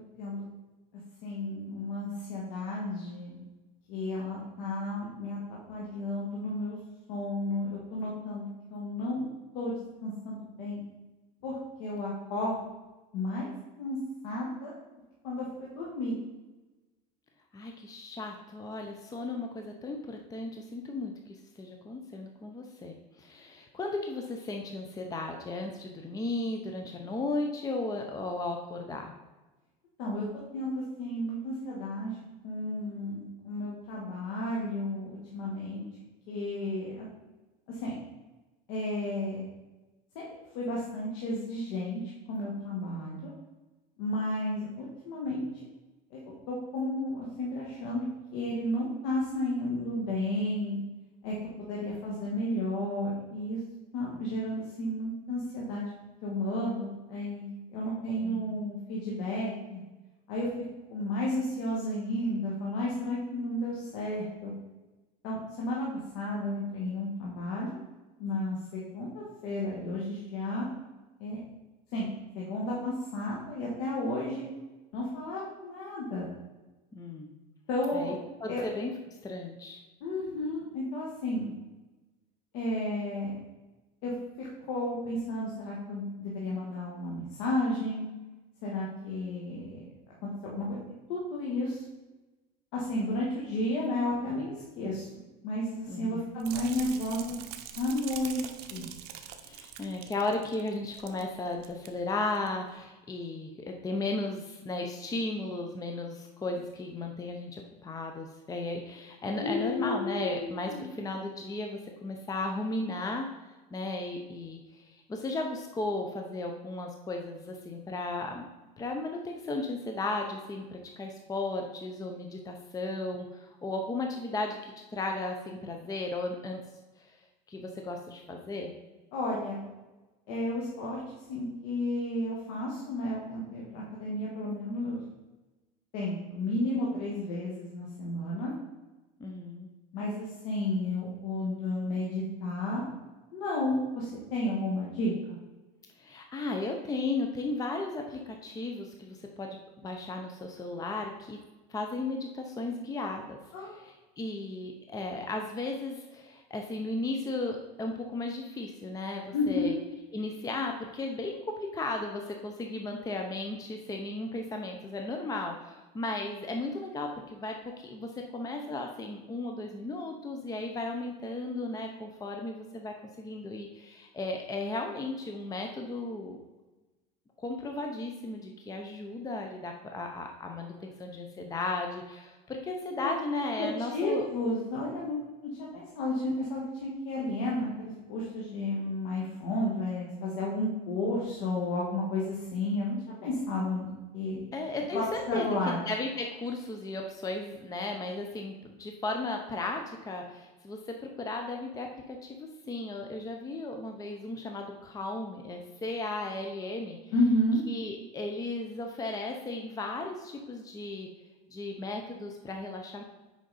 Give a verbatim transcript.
tendo, assim, uma ansiedade que ela tá me atrapalhando no meu sono. Eu tô notando que eu não tô descansando bem, porque eu acordo mais cansada do que quando eu fui dormir. Ai, que chato. Olha, sono é uma coisa tão importante, eu sinto muito que isso esteja acontecendo com você. Quando que você sente ansiedade? É antes de dormir, durante a noite ou, ou ao acordar? Então, eu tô tendo, assim, muita ansiedade com com o meu trabalho ultimamente, que, a assim, eh, sempre fui bastante exigente com o meu trabalho, mas ultimamente eu tô como sempre achando que ele não tá saindo bem, é que eu poderia fazer melhor, e isso tá gerando, assim, muita ansiedade, porque eu mando, aí eu não tenho feedback, aí eu fico mais ansiosa ainda, falo: "Ai, será que não deu certo?". Então, semana passada eu entreguei um trabalho na segunda-feira e hoje já é sim, segunda passada e até hoje não falaram nada. Hum, é, Então, isso pode eu ser bem frustrante. Uhum. Então, assim, eh, eu fico pensando: "Será que eu deveria mandar uma mensagem? Será que aconteceu alguma coisa?". E tudo isso, assim, durante o dia, né, eu até nem esqueço, mas, assim, eu vou Uhum. ficando mais nervosa à noite. É, que é a hora que a gente começa a desacelerar e eh, tem menos, né, estímulos, menos coisas que mantêm a gente ocupados. E aí é no é normal, Uhum. né, mais para o final do dia você começar a ruminar, né, e e você já buscou fazer algumas coisas, assim, para para manutenção de ansiedade, assim, praticar esportes ou meditação, ou alguma atividade que te traga, assim, prazer ou antes que você gosta de fazer? Olha, é o esporte, assim, que eu faço, né, eu tento ir pra academia pelo menos tento, mínimo três vezes na semana, Uhum. mas, assim, eu o do meditar, não. Você tem alguma dica? Ah, eu tenho. Tem vários aplicativos que você pode baixar no seu celular que fazem meditações guiadas. Ah, E, eh, às vezes, assim, no início é um pouco mais difícil, né, você uhum. iniciar, porque é bem complicado você conseguir manter a mente sem nenhum pensamentos, é normal. Mas é muito legal, porque vai pouquinho você começa, assim, um ou dois minutos e aí vai aumentando, né, conforme você vai conseguindo ir. É é realmente um método comprovadíssimo de que ajuda a lidar com a a a manutenção de ansiedade, porque a ansiedade, né, é nosso. Aplicativos? Olha, eu não não tinha pensado, eu tinha pensado que tinha que ir ali, eh, naqueles postos de MyFitness, fazer algum curso ou alguma coisa assim, eu não tinha pensado que É, eu no tenho próprio certeza que celular. devem ter cursos e opções, né, mas assim, de forma prática, se você procurar deve ter aplicativo sim. Eu eu já vi uma vez um chamado Calm, é C A L M, Uhum. que eles oferecem vários tipos de de métodos para relaxar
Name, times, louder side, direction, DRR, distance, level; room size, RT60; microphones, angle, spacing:
voice 1, 1.2-3.4 3.9-5.4 5.7-6.8 7.1-8.4 8.7-9.3 9.5-9.7 10.0-10.9 11.4-12.6 13.1-13.5 13.8-14.0 14.2-14.7 15.2-16.2 30.0-30.2 30.5-30.7 31.0-32.2 32.4-35.8 36.3-37.1 37.7-38.0 38.7-39.5 40.1-40.2 40.5-42.0 42.3-43.3 44.0-45.4 46.1-46.2 46.5-48.1 48.3-50.8 51.2-51.3 51.7-53.6 53.9-55.9 56.2-59.8 60.3-60.5 60.9-64.5 65.2-65.9 66.1-67.7 68.2-70.7 71.2-71.4 71.9-72.1 72.3-74.4 74.9-76.3 77.7-78.1 78.5-78.6 80.0-81.5 82.5-83.4 84.0-84.1 84.4-88.1 88.6-89.8 90.4-90.7 91.1-91.8 92.7-95.1 95.4-97.3 97.7-98.4 98.7-98.9 109.4-110.9 129.1-129.6 130.3-131.0 131.3-135.0 135.9-138.5 139.9-142.8 143.3-145.1 153.5-153.7 159.3-159.8 183.0-183.1 183.6-193.0 193.2-193.9 194.1-194.4 194.9-195.7 207.1-207.6, left 1 dB, 75° left, -4 dB, 1.6 m, -32 dB
voice 2, 17.5-29.1 58.2-58.6 76.9-77.3 77.9-78.9 79.2-79.8 95.9-96.2 99.5-113.3 113.7-118.5 118.8-126.6 127.0-127.2 127.5-128.7 139.2-139.7 146.0-151.4 151.7-159.7 160.1-176.4 177.4-184.2 194.5-195.0 195.3-207.1 207.7-211.1 211.5-213.0, left 2 dB, 20° left, 3 dB, 0.7 m, -35 dB
sound 1, 96.4-101.3 101.5-101.9 102.3-102.5, right 10 dB, 55° right, 0.8 m, -44 dB
6.5 x 5.0 x 4.1 m, 1.1 s
supercardioid pair, 115°, 20 cm